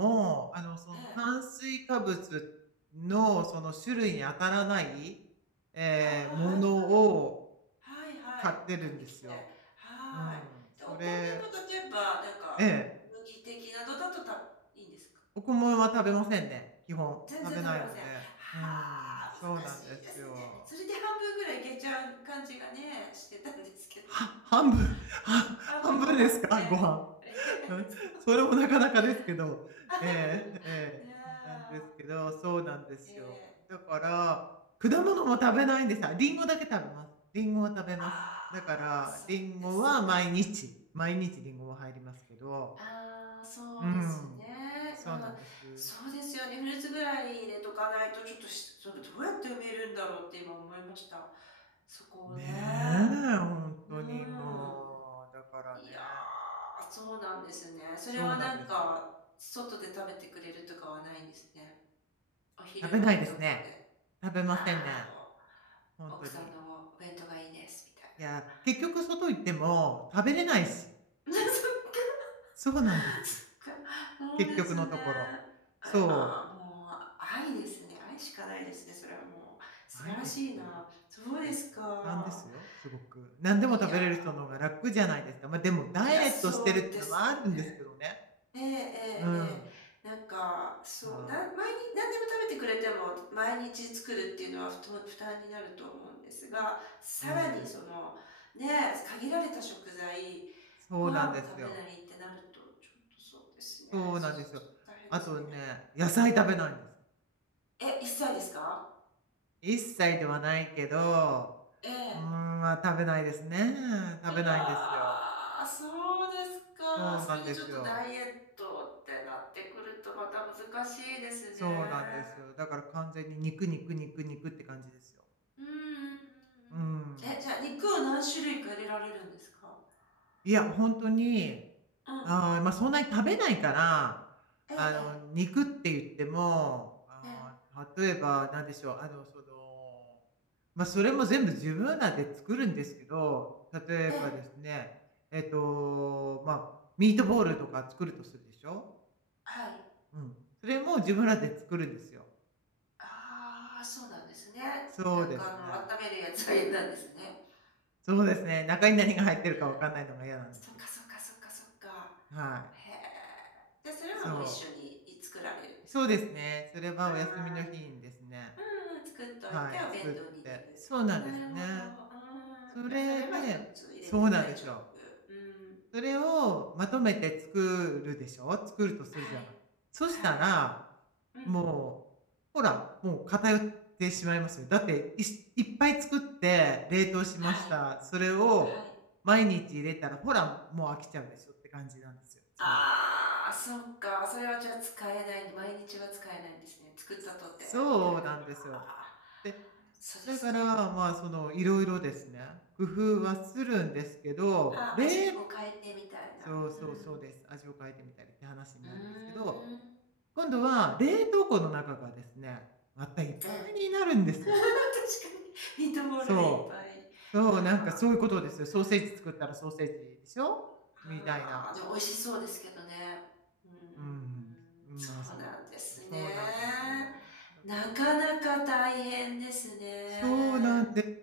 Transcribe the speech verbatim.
も、あの、そのええ。炭水化物のその種類に当たらない、ええ、ああ、ものはいはい。をはいはい。買ってるんですよ。うはい。ん、じゃ、そお米もれ例えば、なんか、ええ。麦的なのだと、たいいんですか？お米は食べませんね、基本。全然食べ食べません。ないので。うはん、あ、そう難しいなんですですね。そよ。れで半分ぐらいいけちゃう感じがね、してたんですけど。は半分、は半分ご半分ですか？ご飯ね。飯。うん、そう。それもなかなかですけど。ええ、えねえ、なんですけど、そうなんでえすよ。え。だから、果物も食べないんです。あ、リンゴだけ食べます。リンゴは食べます。だかああ、ら、リンそうでゴは毎すね。日毎日リンゴは入りますけど。ああ、うそうですん、ね。そうなんま、です。そうですよね、フルーツぐらい入れとかないと、ちょっと、しそれどうやって埋めるんだろうって今思いました。そこをねね。え、ほんうとにーん。もう、だからいや、ね。そうなんですね。それそうはなんなんですよ。か、外で食べてくれるとかはないんですね。お昼時食べないですね。とかで。食べませんああ、ね。ほんもう、奥さんとに。のお弁当がいいです、みたいな。いや、結局外行っても食べれないし。そっそうなんです。か。そっか、そう結局ですね。のところ。あ、まあ、そう。もう愛ですね。愛しかないですね、それはもう。素晴ら愛です。しいな。そうです簡単ですか。よ、すごく。何でもいや。食べれる人の方が楽じゃないですか。ま、でもダいや、イエットしてるっていうのもそうですあるんですけね。どね。ええええええ。うん。なんか、そう、なはい。毎に何でも食べてくれても、毎日作るっていうのは、ふと負担になると思うんですが、さらにそええ。の、ね、限られた食材、そうなんご飯もですよ。食べないってなると、ちょっとそうですね、そうなんですよ。大変であとすね。ね、野菜食べないんです。え、一切ですか？一切ではないけど、えうーん、え。ま、食べないですね。食べないんですよ。あら、そうですか。そうなんでそれでちょっとダすよ。イエットってなってくると、また難しいですそうなんですね。よ。だから完全に肉肉肉肉って感じですよ。うんうんうんうん。うえ、ん。じゃあ、肉を何種類か入れられるんですか？いや、ほんとに、うん。ああ、ま、そんなに食べないから、ええあの、ええ。肉って言っても、ええ。ああ、例えばなんでしょう、あの、その、ま、それも全部自分らで作るんですけど、例えばでええ。すね、えっと、ま、ミートボールとか作るとするでしょ。はい。うん。それも自分らで作るんですよ。ああ、そうなんですね。そうなんか、あの、ですね。あっためるやつは嫌なんですね。そうですね、中に何が入ってるか分かんないのが嫌なんですよ。そっかそっかそっかそっか。はい。へえ。で、それはもう一緒そう。に、い作られるんですそうか？ですね。それはお休みのあ日にですね。あ。うんうん、作っといて、はい、お弁作っ当に入れて。る。そうなんですなるほど。ね。そうん。で、それはじゃあ、普れで通入れそうて大丈なんですよ。夫。うん。それをまとめて作るでしょ、作るとするじゃない。はい。そしたはい。ら、うん。もう、ほら、もう偏ってしまいますよ。だって、いしいっぱい作って冷凍しましはい。た。それをはい。毎日入れたら、ほら、もう飽きちゃうでしょって感じなんですよ、つまり。ああ、そっか。それはじゃあ使えない、毎日は使えないんですね。作ったとて、みたそうないな。んですよ。ああ。で、そうでだから、すね。まあ、その、色々ですね、工夫はするんですけど、あ、味れを変えてみたいな。そうそうそううん。です。味を変えてみたりって話にうなるんですけど、ーん。今度は冷凍庫の中がですね、またいっぱいええ。になるんですよ。確かに、ミートボールでいっぱそい。う。そう、なんかはあ。そういうことですよ。ソーセージ作ったらソーセージでしょ、みたいな。ああ、でも美味しそうですけどね。うんうんううん。ん。まあ、そうそなんですう。そうなんですね。よ。だかなかなか大変ですそうなんね。で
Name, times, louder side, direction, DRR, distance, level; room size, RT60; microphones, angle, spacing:
voice 1, 0.0-2.4 2.9-5.1 5.7-7.3 8.4-9.4 10.1-11.4 12.6-12.8 15.4-16.6 16.9-17.2 17.4-18.2 18.5-19.1 19.4-20.6 24.1-27.0 27.3-31.0 31.3-33.4 33.7-34.4 34.8-37.1 37.3-38.1 38.5-40.7 40.9-42.1 42.4-42.7 43.8-44.4 45.1-45.3 45.6-45.8 52.3-56.2 58.2-58.5 62.8-63.6 64.2-65.0 66.0-66.5 68.2-70.8 72.6-73.0 74.4-75.3 75.9-76.3 79.9-80.2 82.0-82.6 83.1-86.8 87.1-88.1 89.2-89.6 91.1-91.3 97.2-97.5 100.9-101.7 103.9-104.5 105.1-106.8 109.6-111.5 112.1-115.2 117.0-118.0 121.6-124.8 126.7-127.2 130.4-131.6 132.2-134.1 134.8-140.1 140.8-143.4 143.7-144.3 144.6-144.9 145.3-146.6 147.0-148.1 148.6-148.8 150.1-150.3 150.6-152.2 155.0-155.8 158.1-160.6 162.3-162.6 164.2-164.6 165.9-168.5 169.5-169.8 170.0-170.1 170.4-170.6 170.9-171.9 172.7-173.6 174.1-174.8 175.9-179.5 179.9-180.7 181.5-181.9 182.5-183.6 184.0-185.3 185.6-188.7 189.2-191.3 191.7-192.1 197.7-198.8 199.4-199.5 200.3-205.3 206.5-208.1 208.4-209.0 209.3-209.5 210.4-212.6 213.0-213.3 213.6-214.4 216.3-216.6 217.3-220.6 221.0-221.6 224.0-224.6 224.9-225.4 226.1-226.5 230.2-231.0, right 4 dB, 55° right, 5 dB, 0.7 m, -31 dB
voice 2, 6.0-6.6 7.8-8.5 9.2-10.4 10.8-12.6 13.1-14.4 14.7-15.0 17.3-23.7 25.7-26.8 27.2-27.6 29.0-29.1 29.9-31.9 32.2-32.3 33.1-33.5 38.0-38.6 38.9-39.7 40.1-40.2 40.5-40.7 42.8-44.0 44.3-51.6 51.9-53.1 53.9-54.7 55.7-59.0 59.4-60.1 60.4-61.7 62.6-63.2 64.5-65.8 66.1-68.7 70.5-70.7 71.3-72.5 72.8-75.4 75.8-82.9 83.7-84.0 86.0-87.0 87.5-87.7 88.5-100.8 101.0-102.6 103.2-103.3 103.6-104.4 104.9-105.5 107.8-108.8 111.8-112.3 114.3-118.3 118.6-122.4 125.6-126.8 127.2-129.7 132.1-132.3 134.7-135.1 137.2-137.4 144.1-144.3 149.5-149.8 153.0-154.8 155.1-157.3 159.6-159.7 160.6-162.1 162.7-163.3 163.8-164.9 165.3-166.1 167.0-167.7 168.6-170.8 171.2-173.4 173.7-175.8 179.1-179.5 180.1-180.4 181.3-181.6 187.4-187.7 188.6-188.9 192.6-197.8 198.9-199.7 200.0-200.7 204.7-207.1 208.8-209.9 213.4-213.6 214.4-217.7 221.0-223.2 223.6-230.8, left 1 dB, 90° left, -5 dB, 3.0 m, -38 dB
6.3 x 5.5 x 6.3 m, 0.72 s
head